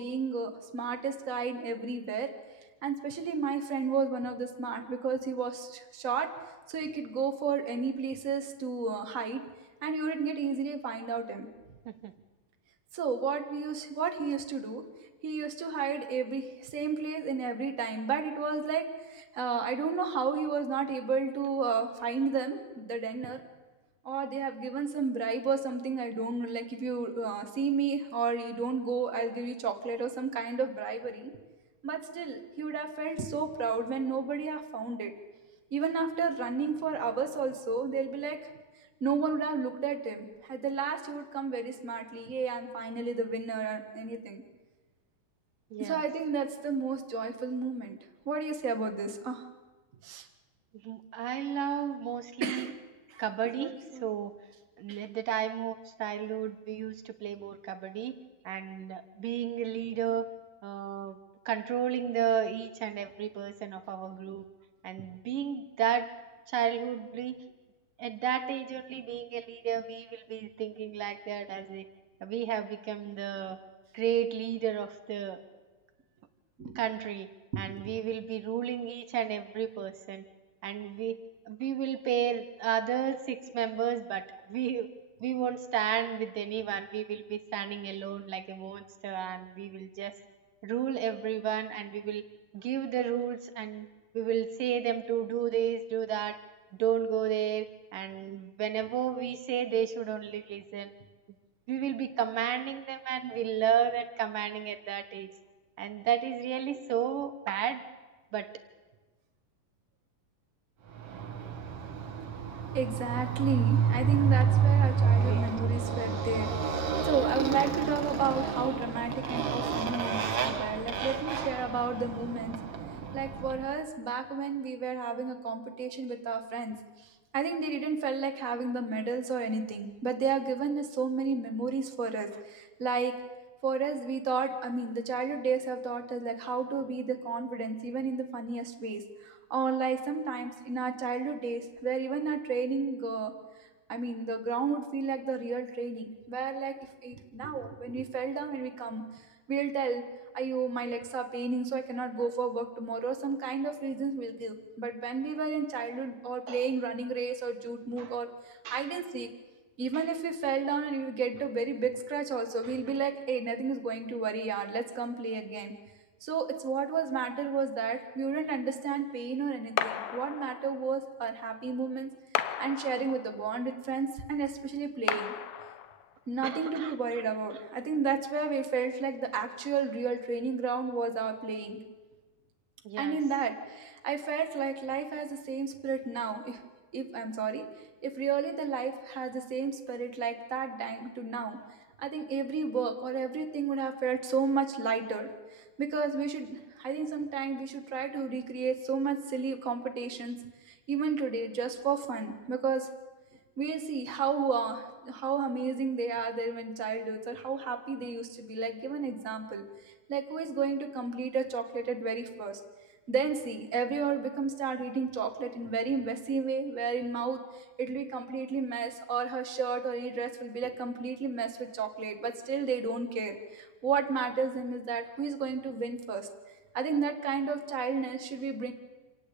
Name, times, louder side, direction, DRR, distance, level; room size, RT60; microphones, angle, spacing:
voice 1, 0.0-2.3 2.8-6.3 6.7-9.4 9.8-11.5 12.9-14.8 15.2-23.4 24.0-31.3 31.8-35.1 35.7-38.5 39.0-44.4 45.8-48.0 48.2-49.4 50.0-50.3 52.4-52.7 53.1-53.2 53.6-54.0 54.9-55.0 76.6-76.8 77.5-77.6 112.7-122.6 123.1-133.2 133.6-143.3 143.9-150.0 150.3-159.3 159.8-165.7 166.2-172.1 172.6-175.3 176.3-181.8 183.0-186.6 186.9-187.6 188.0-191.6 192.0-200.4 200.6-202.9 203.6-212.6 213.1-226.3 226.7-228.7, right 5 dB, 35° right, 5 dB, 1.3 m, -32 dB
voice 2, 45.7-46.0 50.8-52.7 53.2-54.3 54.8-58.2 58.4-60.3 60.6-61.2 61.5-64.4 64.8-66.1 66.5-67.4 68.0-71.8 72.2-73.6 73.9-75.4 76.8-77.3 77.6-80.2 80.6-84.9 85.2-90.2 90.6-92.2 92.5-93.9 94.1-96.4 96.8-101.0 101.7-105.3 105.8-107.8 108.3-108.5 115.2-115.5 156.5-156.7 158.0-158.1 158.6-158.9 159.9-160.1 162.6-162.7 176.4-177.2 182.8-183.2, right 10 dB, 75° right, 10 dB, 2.7 m, -32 dB
Motorcycle, 111.0-123.7, right 7 dB, 50° right, 2.0 m, -29 dB
Rapid Fire Sub Machine Gun distant, 169.8-170.9 172.3-173.5 175.1-176.1, left 10 dB, 90° left, 2.8 m, -35 dB
27.0 x 18.0 x 8.5 m, 1.2 s
omnidirectional pair, 4.1 m